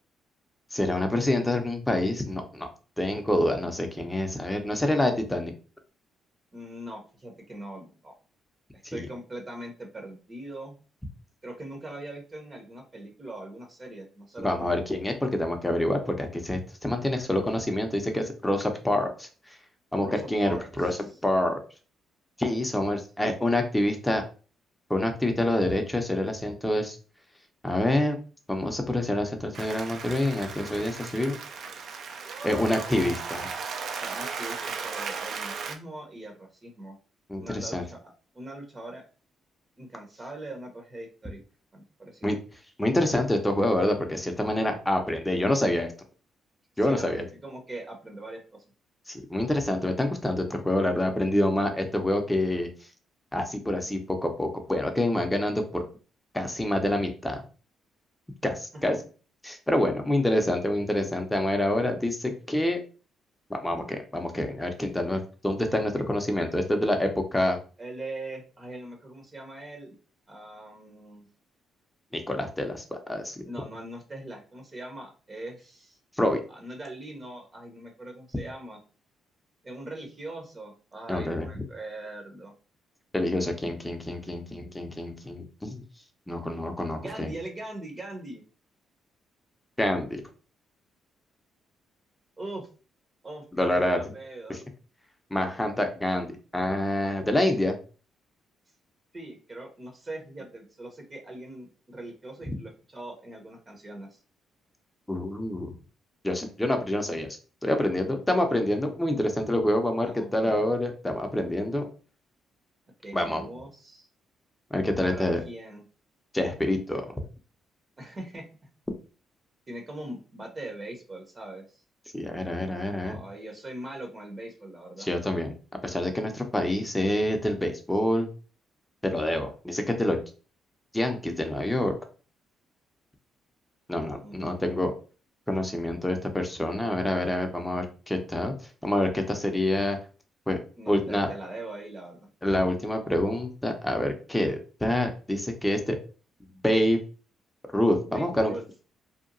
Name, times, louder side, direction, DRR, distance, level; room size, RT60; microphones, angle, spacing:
voice 1, 0.7-2.7 3.0-5.5 8.8-9.1 14.4-19.6 19.9-21.6 22.4-24.2 24.9-27.0 27.6-28.2 28.5-31.4 32.4-33.5 37.3-37.8 42.2-42.4 42.8-45.9 46.8-47.2 49.1-52.7 53.3-55.8 56.3-57.4 58.4-59.0 59.4-62.8 63.5-67.6 72.1-73.4 76.2-76.4 81.1-81.6 83.1-85.8 86.3-87.3 89.8-90.2 93.5-94.0 94.5-94.6 95.3-97.8 105.1-105.7 106.2-110.1 110.3-111.9 113.1-113.5 114.7-115.4 116.3-117.1 122.1-123.2 125.0-125.5 125.8-128.3 129.0-130.2 130.9-132.0 133.9-134.9 135.5-138.5 138.8-140.0 140.5-140.6 140.9-141.3 142.4-146.0 146.6-147.0 147.7-148.5, left 1 dB, 10° left, 4 dB, 0.6 m, -27 dB
voice 2, 6.5-8.1 8.7-10.8 11.4-14.7 20.0-21.0 34.0-36.9 37.4-37.8 38.3-39.0 39.8-41.4 41.7-42.3 46.8-48.4 67.8-69.9 70.3-71.3 73.4-76.0 76.5-78.8 79.6-82.5 87.0-88.4 92.4-92.7 93.2-94.6 99.1-104.2 110.0-110.7 113.0-114.1 115.0-115.8 118.0-118.5 119.7-121.8 123.0-125.1 134.1-134.9 140.8-142.3 148.0-148.6, right 1 dB, 30° right, 2 dB, 0.7 m, -41 dB
Applause, 29.5-35.7, right 5 dB, 60° right, 0.4 m, -36 dB
2.7 x 2.2 x 2.5 m, 0.37 s
cardioid pair, 90°, 0 cm